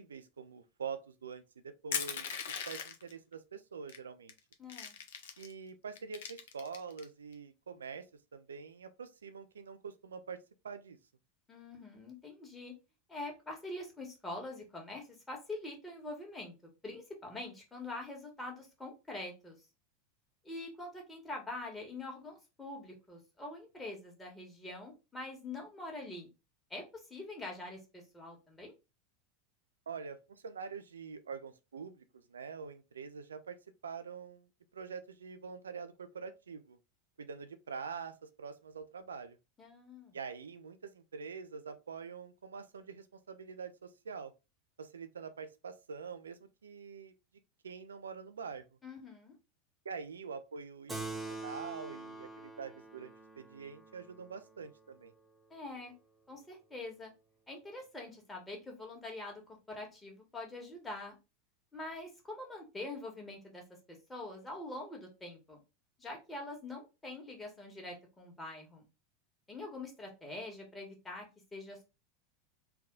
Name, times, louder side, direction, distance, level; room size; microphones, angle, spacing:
voice 1, 0.0-4.3 5.4-8.1 8.3-11.0 29.9-33.6 33.8-34.5 34.7-36.8 37.2-39.4 40.1-44.3 44.8-47.1 47.6-48.6 49.8-55.1, right 6 dB, 85° right, 0.4 m, -45 dB
Crushing, 1.9-3.1 3.9-4.0 4.3-5.5 6.0-7.0, left 7 dB, 70° left, 0.6 m, -39 dB
voice 2, 4.6-5.0 11.5-12.7 13.1-16.5 16.8-19.6 20.4-26.3 26.7-28.7 39.6-40.2 48.8-49.3 55.5-55.9 56.3-57.1 57.5-59.4 59.7-61.2 61.7-63.6 63.9-65.6 66.0-68.9 69.5-71.2 71.5-71.8, left 2 dB, 15° left, 1.5 m, -44 dB
Keyboard (musical), 50.9-55.8, right 2 dB, 10° right, 0.8 m, -46 dB
3.4 x 2.3 x 3.7 m
hypercardioid pair, 85°, 0 cm